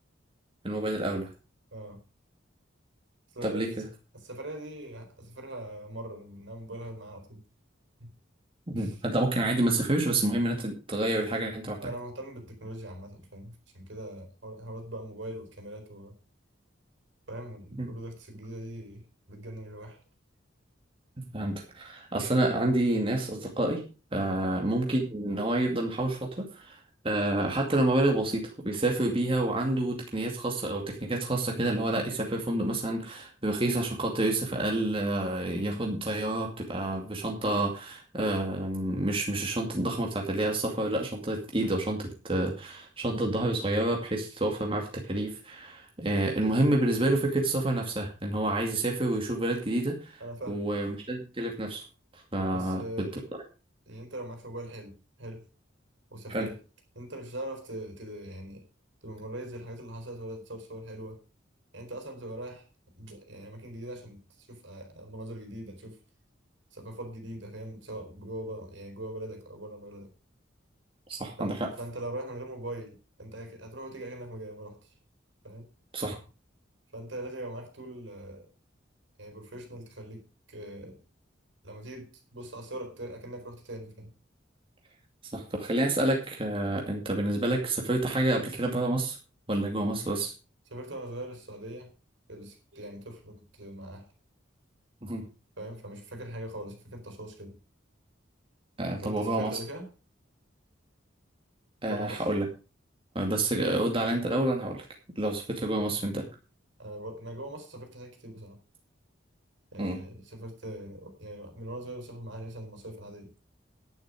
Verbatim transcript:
الموبايل الاولى. اه. بس طب ليه كده؟ السفرية دي هسافرها مرة، إنها موبايلها معايا على طول. انت ممكن عادي ما تسافرش، بس المهم ان انت تغير الحاجه اللي انت أنا محتاجها. مهتم بالتكنولوجيا عامة، فاهم؟ عشان كده حوار- حوارات بقى الموبايل والكاميرات و- فاهم، مم. البرودكتس الجديدة دي بتجنن الواحد. فهمت. اصل انا عندي ناس اصدقائي آه، ممكن ان هو يفضل محوش فتره، آه، حتى لو مبالغ بسيطه وبيسافر بيها، وعنده تقنيات خاصه او تكنيكات خاصه كده، اللي هو لا يسافر فندق مثلا رخيص عشان خاطر يصرف اقل، آه، ياخد طياره بتبقى بشنطه، آه، مش مش الشنطه الضخمه بتاعت اللي هي السفر، لا شنطه ايد او شنطه آه، شنطه ظهر صغيره بحيث توفر معاه في التكاليف. آه، المهم بالنسبة له فكرة السفر نفسها، إن هو عايز يسافر ويشوف بلد جديدة، أنا فاهمك. ومش لازم يكلف نفسه. بس آه، فبتبقى يعني أنت لو معاك موبايل حلو حلو حلو. وسافرت، أنت مش هتعرف ت... ت... يعني تبقى مميز الحاجات اللي حصلت، ولا تصور صور حلوة. يعني أنت أصلا بتبقى رايح ج- يعني أماكن جديدة عشان تشوف آه، مناظر جديدة، تشوف ثقافات جديدة، فاهم؟ سواء جوه بر- يعني جوه بلدك أو بره بلدك. صح، عندك فانت حق. فانت لو رايح من غير موبايل، انت أك- هتروح وتيجي اكنك ما جاي- ما رحتش، فاهم؟ صح. فانت لازم يبقى معاك تول آه، يعني بروفيشنال تخليك آه، لما تيجي تبص على الصور ت- اكنك رحت تاني، فاهم؟ صح. طب خليني أسألك، آه، أنت بالنسبة لك سافرت حاجة قبل كده برا مصر ولا جوا مصر بس؟ سافرت وانا صغير السعودية، بس كنت يعني طفل، كنت مع اهلي، مهم. فاهم؟ فمش فاكر حاجة خالص، فاكر طشاش كده. آه، طب انت وجوا سافرت قبل مصر؟ كده؟ بره آه، مصر. هقول لك. آه، بس رد على أنت الأول، أنا هقول لك لو سافرت جوا مصر أنت. انا بر- أنا جوه مصر سافرت حاجات كتير بصراحة. مم. يعني سافرت آه، يعني من وانا صغير بسافر مع اهلي مثلا المصايف العادية.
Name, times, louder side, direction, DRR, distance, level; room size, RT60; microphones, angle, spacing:
voice 1, 0.6-1.3 3.4-3.7 8.7-11.9 17.8-17.9 21.3-23.8 24.1-26.8 27.0-50.2 50.5-51.8 52.1-52.8 56.3-56.5 71.1-71.7 75.9-76.2 85.3-89.2 89.5-90.3 95.0-95.2 98.8-99.6 101.8-102.5 103.1-104.8 105.2-106.2 109.8-110.0, right 1 dB, 30° right, 1 dB, 2.3 m, -28 dB
voice 2, 1.7-2.0 3.3-3.8 4.1-7.4 8.0-8.1 8.8-9.0 11.8-16.1 17.3-20.0 24.1-24.4 50.2-50.6 52.5-53.3 53.9-55.5 56.1-56.6 56.9-58.6 59.0-61.2 61.7-62.6 62.9-66.0 66.7-70.1 71.4-74.9 75.4-75.7 76.9-78.5 79.2-81.0 81.6-84.1 89.7-89.8 90.7-91.9 92.3-94.1 95.6-97.6 99.0-99.9 101.8-102.3 106.8-108.6 109.7-113.3, right 1 dB, 70° right, 5 dB, 4.4 m, -41 dB
11.0 x 10.5 x 4.9 m, 0.33 s
head